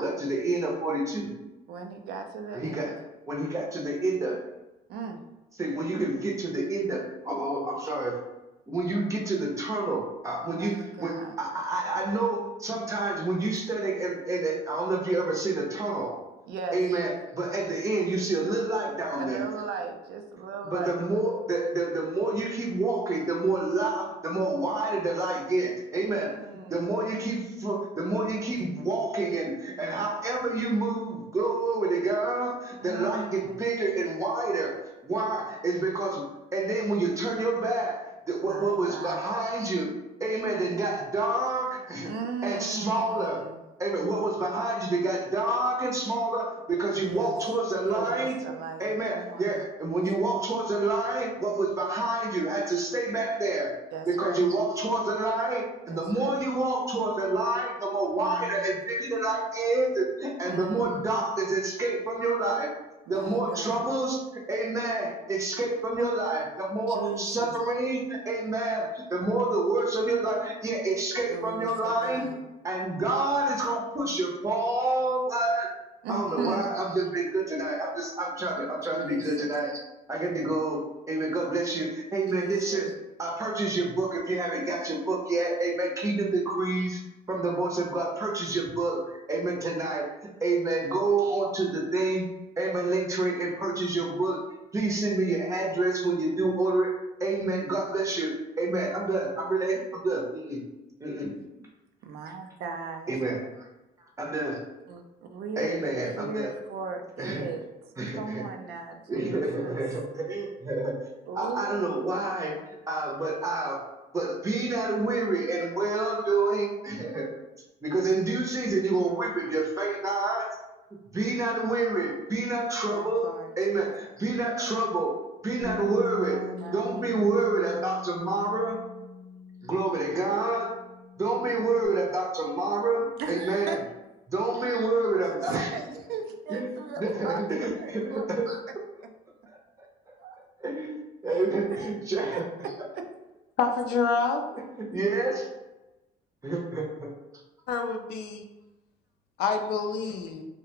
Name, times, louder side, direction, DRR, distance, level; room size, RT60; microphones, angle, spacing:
voice 1, 0.0-1.3 2.5-2.9 3.3-4.4 5.6-8.2 8.7-16.2 16.7-19.4 20.7-26.4 26.7-36.2 36.5-39.9 40.2-42.1 42.4-43.4 43.8-48.3 48.8-53.7 54.1-62.7 63.1-72.2 72.6-75.7 76.1-79.7 80.1-82.9 83.2-87.0 87.3-90.1 90.4-92.3 92.6-94.4 94.7-96.9 97.2-100.6 101.0-101.3 103.1-103.7 104.2-104.6 105.6-106.5 107.2-107.5 108.0-108.4 109.1-110.9 111.4-112.6 112.9-113.8 114.1-117.3 117.8-120.6 121.1-123.3 123.6-125.2 125.4-126.4 126.7-128.8 129.6-130.7 131.2-133.8 134.3-135.7 136.5-136.7 137.0-138.6 139.5-139.6 140.6-142.4 144.8-145.5 146.4-147.1, right 2 dB, 20° right, -1 dB, 0.6 m, -28 dB
voice 2, 1.7-3.0 4.9-5.2 10.5-11.3 16.5-16.8 18.9-21.0 26.1-26.9 32.8-33.6 38.4-39.2 42.0-43.6 47.0-47.4 47.9-49.6 49.9-50.0 53.9-54.5 55.9-56.4 58.2-58.5 60.5-61.0 63.1-63.9 66.9-67.5 71.3-72.3 76.0-76.7 78.9-79.5 82.3-82.9 102.0-103.1 104.9-107.7 108.1-109.8 111.3-111.8 122.9-123.5 126.1-126.8 133.2-133.8 135.3-138.4 140.2-140.4 141.7-141.9 142.3-143.0, right 5 dB, 70° right, 5 dB, 0.4 m, -37 dB
Bass guitar, 125.6-131.9, left 4 dB, 50° left, 0.7 m, -41 dB
voice 3, 143.6-144.5 147.7-148.4 149.4-150.4, left 5 dB, 75° left, 5 dB, 0.4 m, -27 dB
2.3 x 2.1 x 2.8 m, 1.0 s
cardioid pair, 110°, 17 cm